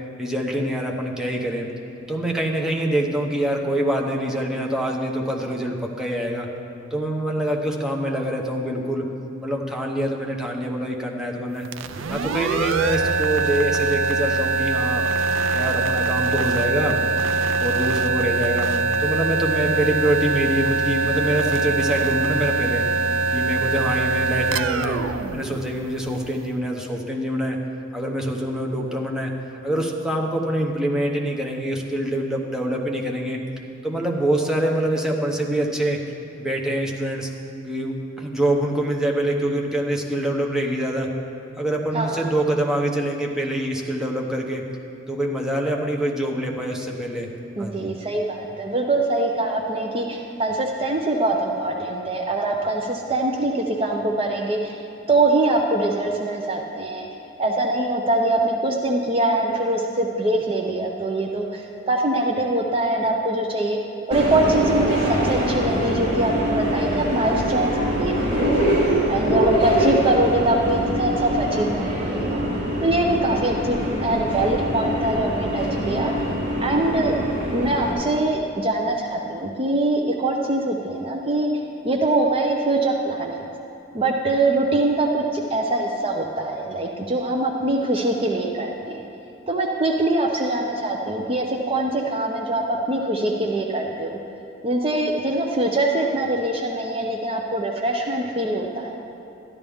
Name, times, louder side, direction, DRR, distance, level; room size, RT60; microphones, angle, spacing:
voice 1, 0.2-1.7 2.1-6.5 6.9-9.0 9.4-11.6 12.1-15.0 15.5-17.0 17.6-18.7 19.0-22.8 23.3-25.0 25.3-27.6 27.9-29.3 29.6-33.4 33.8-36.0 36.4-37.3 37.6-41.1 41.6-44.6 45.1-47.3 47.6-47.9, right 1 dB, 5° right, -1 dB, 0.9 m, -25 dB
sound 1, 11.6-26.3, right 4 dB, 80° right, 0.4 m, -23 dB
voice 2, 47.6-54.8 55.1-57.1 57.4-63.8 64.1-68.7 69.1-72.4 72.8-76.1 76.6-77.1 77.5-81.5 81.8-83.5 83.9-89.0 89.5-94.2 94.6-99.0, right 2 dB, 30° right, 1 dB, 0.6 m, -23 dB
Subway metro underground, 64.1-77.9, equal, 55° right, 3.0 m, -24 dB
13.0 x 11.0 x 3.6 m, 2.9 s
head